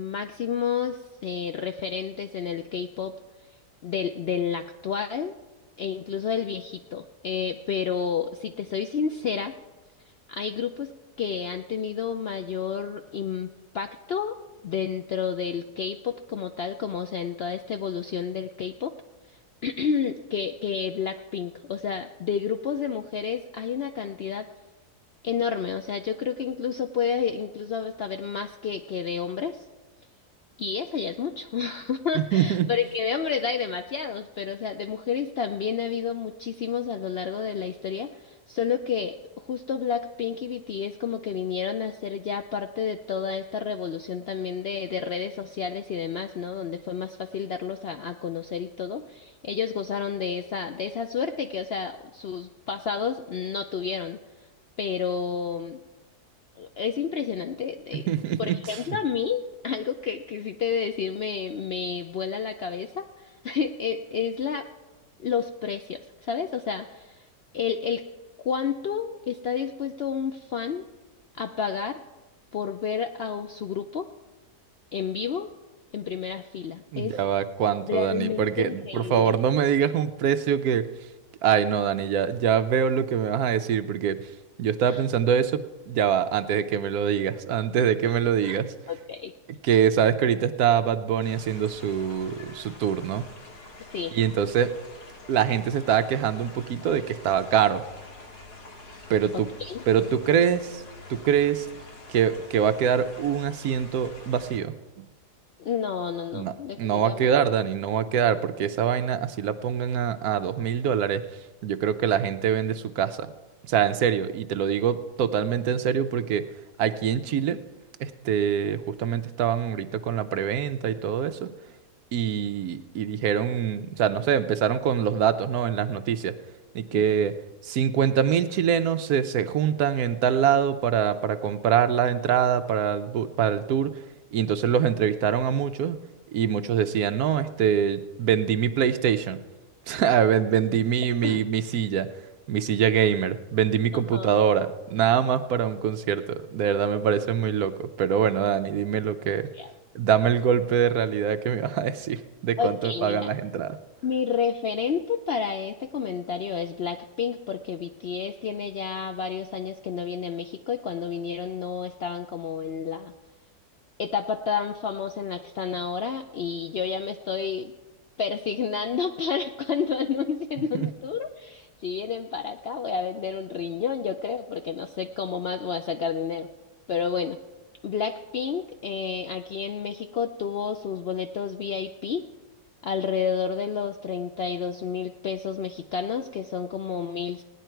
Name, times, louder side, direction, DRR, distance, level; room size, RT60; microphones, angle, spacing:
voice 1, 0.0-3.1 3.8-5.3 5.8-9.5 10.3-10.9 11.2-13.5 13.7-14.4 14.6-18.9 19.6-24.5 25.2-29.6 30.6-39.2 39.5-54.2 54.8-55.8 56.6-58.0 58.4-64.7 65.2-67.2 67.5-68.0 68.4-70.9 71.4-72.0 72.5-74.1 74.9-75.5 75.9-77.2 77.9-79.4 84.9-85.0 88.1-88.2 88.4-88.6 88.9-89.3 93.9-94.2 99.3-99.8 105.6-107.6 126.9-127.2 141.2-141.4 144.1-144.3 149.5-149.7 152.6-153.3 154.0-163.1 164.0-167.7 168.2-176.5 176.9-177.4 177.8-182.2 182.8-187.4, left 7 dB, 90° left, 7 dB, 0.5 m, -30 dB
voice 2, 32.3-32.7 57.9-58.8 76.9-80.8 81.4-84.3 84.6-88.7 89.5-93.3 94.1-94.7 95.3-97.8 99.1-99.5 99.9-100.8 101.1-101.7 102.1-105.1 106.3-111.2 111.6-113.3 113.7-116.4 116.8-117.6 118.0-121.5 122.1-126.3 126.7-127.3 127.6-133.9 134.3-136.0 136.3-139.4 139.9-142.1 142.5-149.5 149.9-153.8 170.7-170.9, right 8 dB, 70° right, 9 dB, 1.1 m, -24 dB
sound 1, 91.2-104.6, left 2 dB, 75° left, 2.4 m, -46 dB
17.5 x 10.0 x 4.5 m, 1.2 s
omnidirectional pair, 1.7 m